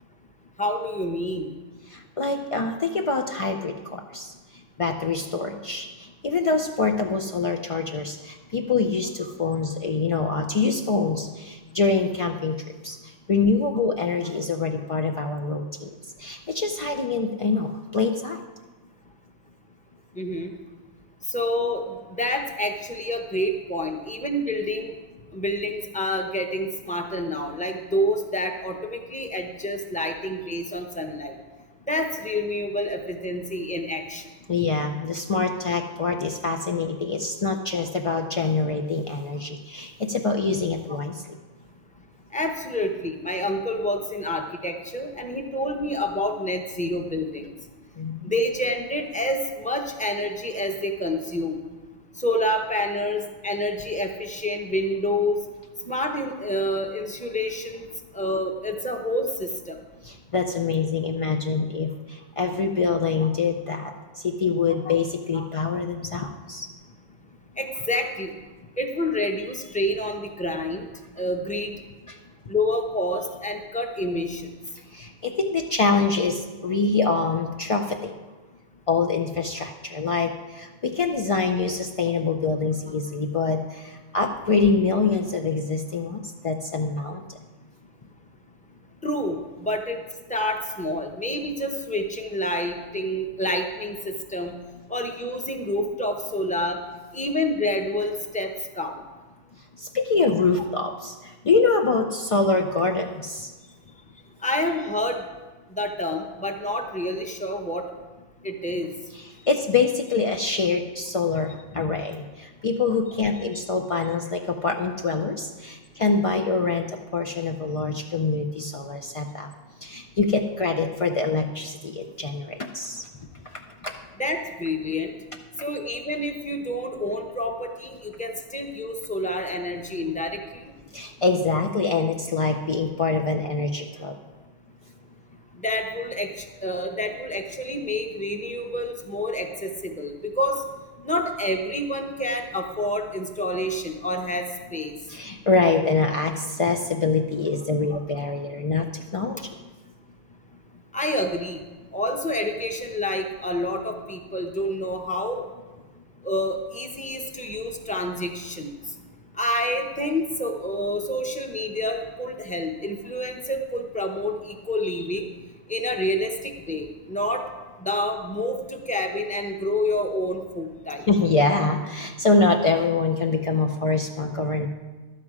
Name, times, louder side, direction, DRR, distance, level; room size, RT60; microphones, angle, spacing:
voice 1, 0.6-1.5 20.2-20.5 21.3-25.0 25.3-31.3 31.9-34.3 42.3-47.4 48.2-51.6 52.2-55.4 55.8-57.8 58.1-59.8 65.3-65.4 67.6-68.3 68.8-70.8 71.2-71.7 72.5-74.5 89.0-90.0 90.3-94.5 94.9-96.8 97.1-99.0 104.4-105.2 105.7-107.9 108.4-108.9 124.2-125.1 125.6-130.6 135.6-140.6 141.0-144.5 144.7-144.9 150.9-151.6 151.9-155.4 156.2-158.7 159.4-165.3 165.7-167.4 167.8-171.0, left 1 dB, 5° left, 3 dB, 0.7 m, -28 dB
voice 2, 1.9-4.3 4.8-5.9 6.2-12.6 12.8-13.0 13.3-15.9 16.2-18.4 34.5-41.1 48.0-48.3 60.0-63.9 64.2-66.7 72.1-72.2 74.9-78.2 78.9-87.2 99.8-103.5 109.1-119.5 119.8-123.1 123.8-123.9 130.9-134.2 145.1-149.5 171.1-174.7, left 4 dB, 60° left, 3 dB, 0.3 m, -25 dB
12.0 x 7.5 x 4.8 m, 1.2 s
omnidirectional pair, 1.3 m